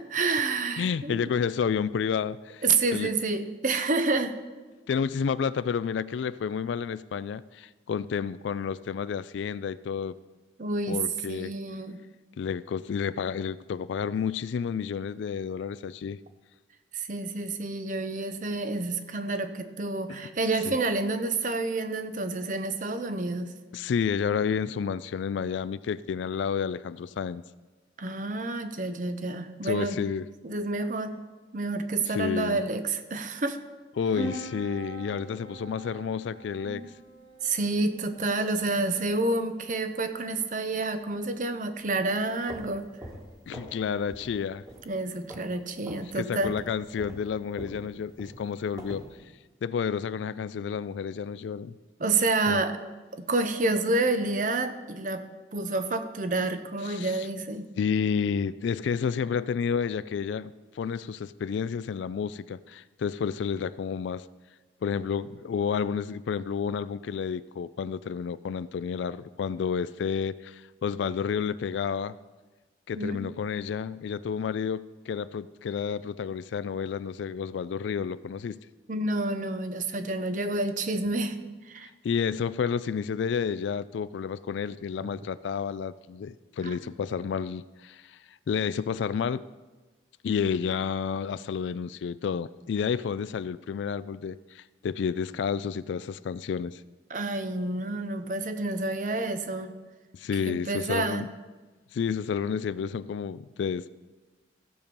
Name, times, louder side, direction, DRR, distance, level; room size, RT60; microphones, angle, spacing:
voice 1, 0.1-1.3 2.6-4.3 10.6-11.0 11.3-12.0 16.9-23.5 28.0-30.0 30.4-31.2 31.5-33.6 36.7-36.9 37.4-42.9 44.9-46.5 52.0-52.8 53.2-55.3 55.5-57.7 72.9-73.2 78.9-81.9 86.6-86.8 97.1-99.7 100.5-101.3, right 3 dB, 45° right, 9 dB, 0.7 m, -29 dB
voice 2, 0.8-2.6 2.9-3.1 4.9-10.2 10.9-11.5 12.4-16.2 20.1-20.2 20.7-20.8 23.7-27.4 29.6-30.3 32.1-32.6 34.0-36.8 43.5-44.6 46.1-49.0 49.6-51.7 52.5-52.6 56.9-57.3 57.8-64.2 64.8-72.2 72.9-78.6 82.0-89.4 90.2-96.8 100.1-101.3 101.9-103.9, left 6 dB, 75° left, 16 dB, 0.3 m, -30 dB
Piano, 34.1-49.1, right 1 dB, 80° right, 3.1 m, -46 dB
sound 1, 42.3-43.8 44.1-44.4 44.7-45.6 45.8-46.1 46.4-49.1, equal, 20° right, 1.8 m, -43 dB
15.5 x 6.9 x 5.3 m, 1.3 s
head